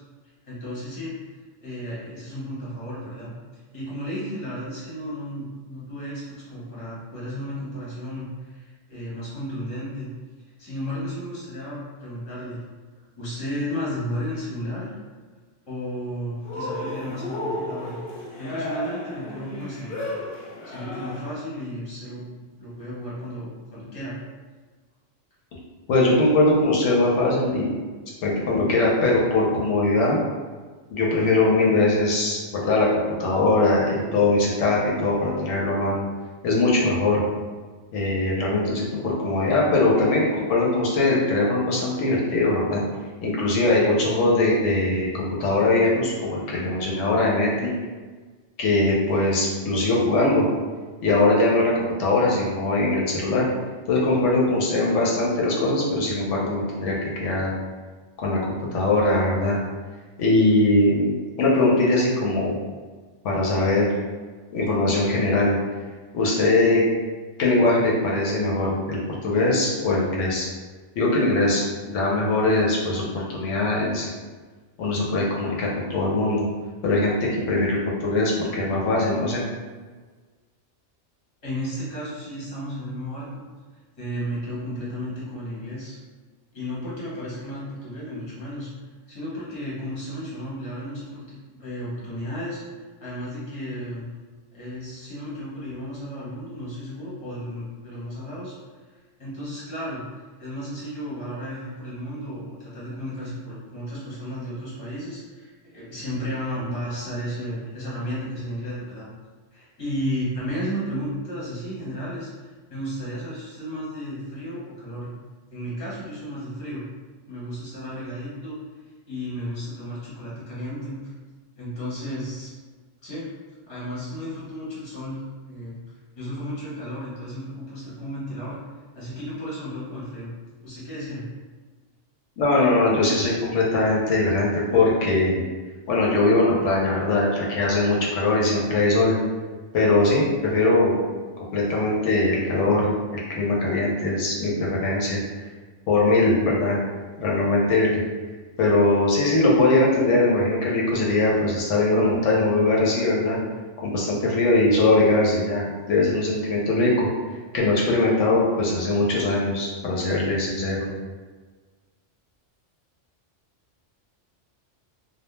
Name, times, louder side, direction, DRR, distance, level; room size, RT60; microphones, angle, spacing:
voice 1, 0.4-1.1 1.6-3.3 3.7-10.1 10.6-12.7 13.1-15.0 15.7-20.2 20.6-22.3 22.6-24.2 81.4-83.5 84.0-86.0 86.5-88.7 89.1-94.1 94.5-98.5 99.2-100.0 100.4-109.1 109.5-115.1 115.5-116.8 117.3-118.6 119.1-121.1 121.6-122.5 123.0-123.3 123.6-125.8 126.1-128.6 128.9-130.3 130.6-131.2, equal, 30° left, -8 dB, 1.0 m, -33 dB
Cheering, 16.4-21.4, left 1 dB, 55° left, 0.7 m, -33 dB
voice 2, 25.9-27.8 28.2-30.2 30.9-36.0 36.4-37.2 37.9-42.8 43.2-47.7 48.6-50.5 51.0-53.5 53.9-57.5 58.2-58.4 58.7-59.6 60.2-61.1 61.4-62.5 63.2-63.9 64.5-65.6 66.1-66.8 67.4-70.5 71.0-74.1 74.8-76.4 76.8-79.4 132.4-135.4 135.9-139.2 139.7-141.0 141.5-145.2 145.9-146.8 147.2-148.0 148.6-153.4 153.8-157.1 157.5-160.9, left 2 dB, 85° left, -3 dB, 0.9 m, -21 dB
2.3 x 2.1 x 3.0 m, 1.4 s
omnidirectional pair, 1.2 m